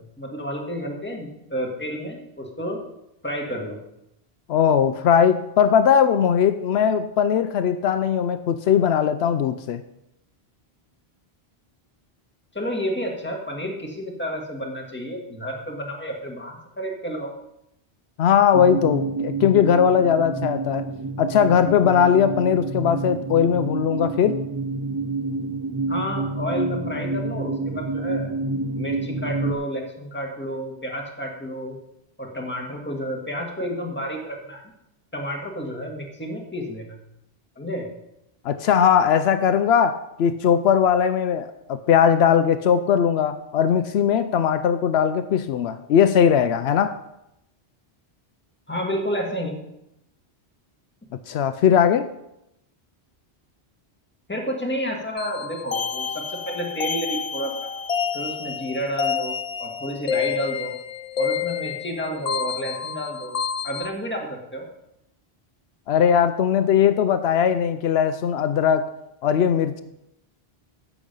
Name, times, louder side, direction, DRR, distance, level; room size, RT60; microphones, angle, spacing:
voice 1, 0.0-2.8 3.2-3.8 12.5-17.3 25.9-28.3 28.7-31.8 32.2-34.6 35.1-37.0 37.5-37.9 48.7-49.6 54.3-57.7 58.1-60.7 61.2-63.3 63.6-64.6, equal, 10° left, 0 dB, 1.7 m, -30 dB
voice 2, 4.5-9.8 18.2-20.8 21.2-24.4 38.4-47.0 51.3-52.1 65.9-68.9 69.2-69.8, left 8 dB, 80° left, 11 dB, 0.8 m, -19 dB
sound 1, 18.5-29.5, right 3 dB, 25° right, 0.6 m, -28 dB
sound 2, 55.2-63.9, left 7 dB, 50° left, 0.5 m, -29 dB
10.0 x 7.3 x 5.3 m, 0.84 s
omnidirectional pair, 1.1 m